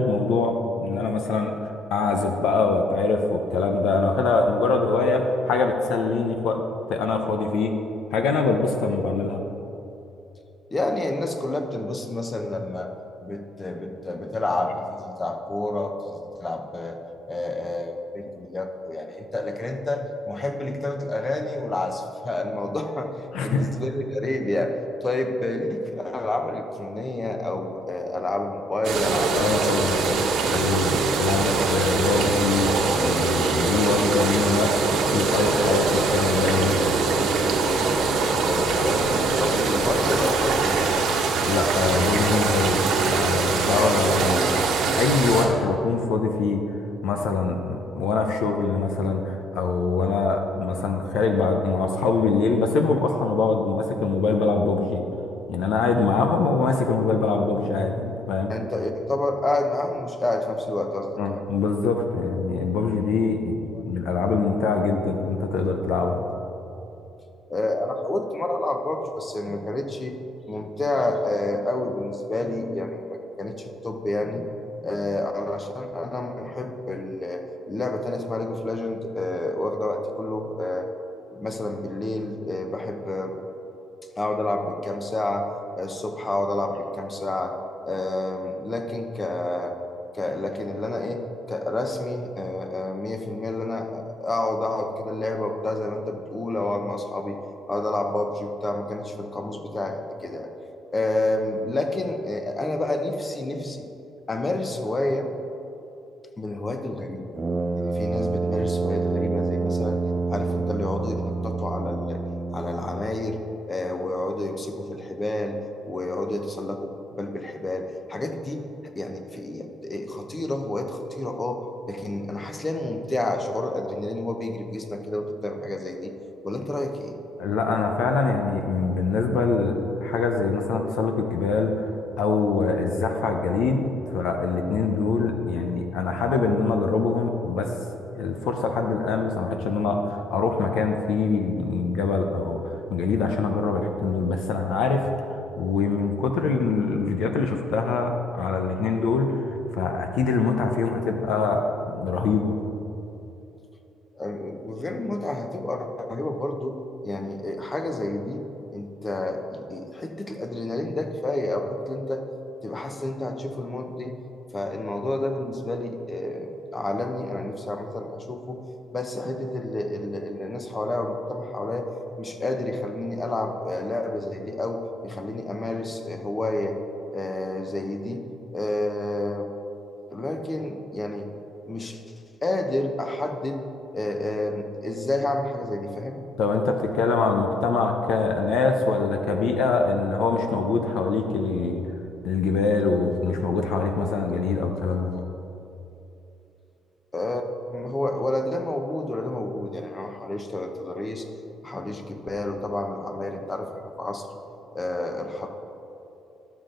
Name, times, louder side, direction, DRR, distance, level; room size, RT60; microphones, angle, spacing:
voice 1, 0.0-6.6 6.9-7.8 8.1-9.4 23.3-23.7 29.3-30.0 30.5-34.7 35.1-36.8 41.4-44.5 45.0-46.6 47.0-55.0 55.5-58.5 61.2-66.3 127.4-131.9 132.2-137.7 138.1-152.6 186.4-191.8 192.2-195.1, left 4 dB, 90° left, 5 dB, 0.7 m, -24 dB
voice 2, 10.7-12.9 13.2-17.0 17.3-30.0 38.4-41.1 58.5-61.4 63.7-63.9 67.5-70.2 70.5-74.5 74.8-80.9 81.3-83.4 84.2-85.5 85.7-87.6 87.8-89.8 90.1-97.4 97.7-100.5 100.9-103.9 104.3-105.3 106.4-107.3 107.8-110.0 110.3-112.2 112.5-113.4 113.7-126.1 126.4-127.2 154.2-156.8 157.0-158.4 158.7-162.2 162.6-164.2 164.5-168.6 168.9-171.9 172.2-176.8 177.1-178.3 178.5-179.5 180.1-181.3 181.7-182.0 182.4-183.6 183.9-186.2 197.1-201.3 201.6-204.3 204.7-205.5, left 2 dB, 25° left, 5 dB, 0.9 m, -29 dB
sound 1, 28.8-45.5, right 4 dB, 80° right, 1.2 m, -23 dB
Brass instrument, 107.3-113.2, right 3 dB, 25° right, 0.5 m, -27 dB
12.5 x 7.0 x 3.8 m, 3.0 s
cardioid pair, 90°, 0 cm